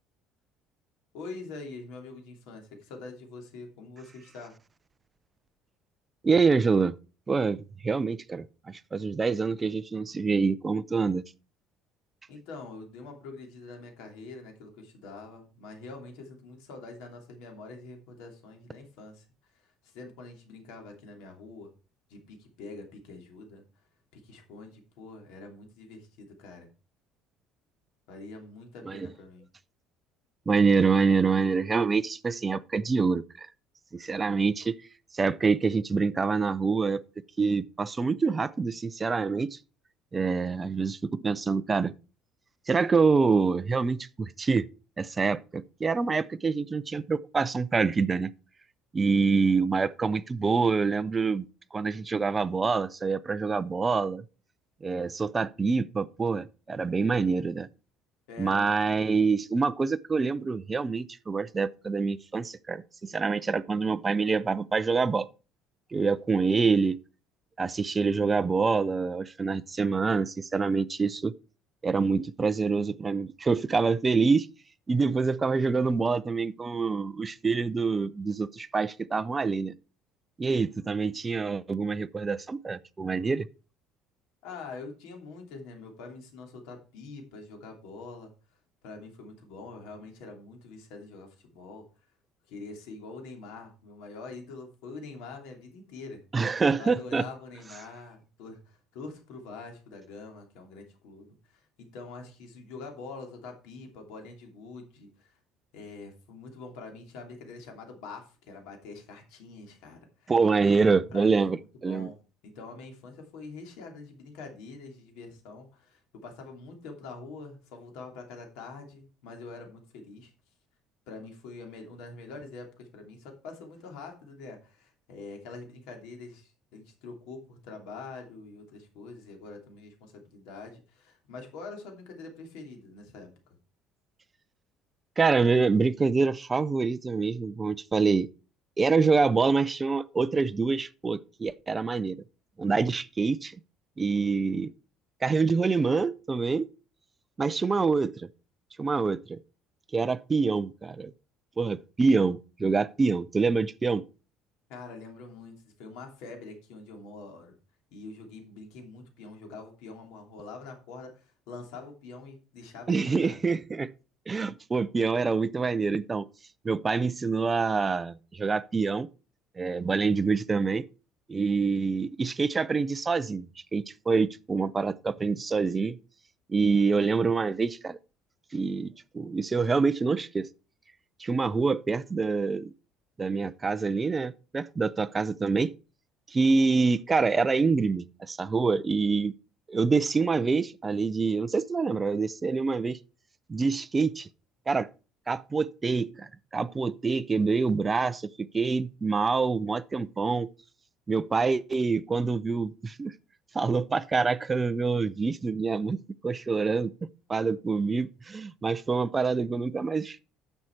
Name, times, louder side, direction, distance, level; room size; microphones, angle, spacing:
voice 1, 1.1-4.5 12.3-19.2 19.6-21.7 22.1-23.6 24.1-26.7 28.1-29.5 58.3-58.7 84.4-88.3 88.8-91.8 92.5-96.2 96.7-105.4 105.7-110.3 110.9-111.5 111.8-112.2 112.4-120.3 121.1-133.3 154.7-157.6 157.9-163.4, left 3 dB, 80° left, 2.8 m, -45 dB
voice 2, 6.2-6.9 7.3-11.2 28.8-29.1 30.5-33.5 33.9-34.7 35.1-37.0 37.4-39.6 40.1-41.9 42.7-44.7 45.0-48.3 48.9-51.5 51.7-54.2 54.8-57.7 58.4-65.3 65.9-67.0 67.6-71.3 71.8-74.5 74.9-79.7 80.4-83.5 96.3-97.2 110.3-112.1 135.2-138.3 138.8-142.2 142.6-143.6 144.0-144.7 145.2-146.7 147.4-148.3 148.8-149.4 149.9-151.1 151.6-154.0 162.9-163.9 164.3-166.3 166.6-169.1 169.6-170.9 171.3-176.0 176.5-178.0 178.5-180.5 181.2-182.7 183.2-185.7 186.3-189.3 189.7-193.0 193.5-194.3 194.7-194.9 195.3-200.5 201.1-203.1 203.5-206.0 206.2-206.9 207.3-210.2, right 4 dB, 15° right, 0.4 m, -26 dB
9.8 x 6.3 x 4.5 m
cardioid pair, 175°, 0 cm